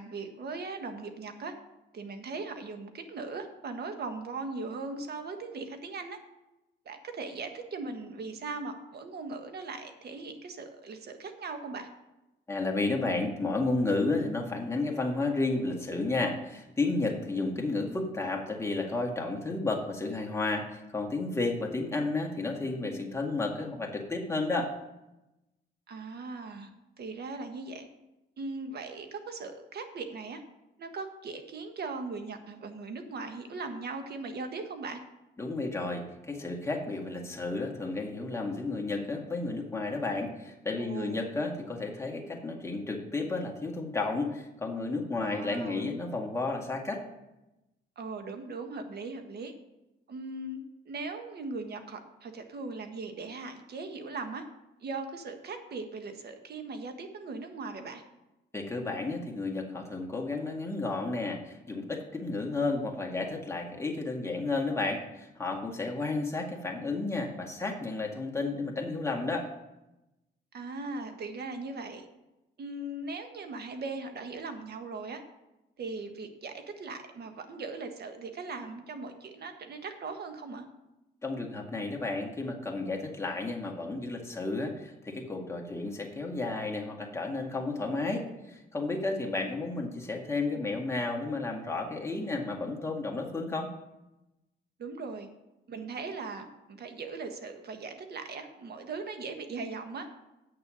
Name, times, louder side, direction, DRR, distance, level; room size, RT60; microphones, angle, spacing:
voice 1, 0.0-1.5 1.9-6.2 6.8-11.9 25.9-26.7 27.0-27.9 28.4-30.4 30.8-35.0 40.8-41.2 45.2-45.9 48.0-49.5 50.1-50.6 50.8-54.4 54.8-58.0 70.5-72.1 72.6-75.2 75.8-80.7 94.8-95.3 95.7-100.1, right 3 dB, 55° right, 6 dB, 1.4 m, -39 dB
voice 2, 12.5-24.7 35.4-47.0 58.5-69.5 81.2-93.7, left 3 dB, 15° left, 0 dB, 1.9 m, -32 dB
8.5 x 6.7 x 6.3 m, 0.96 s
cardioid pair, 90°, 20 cm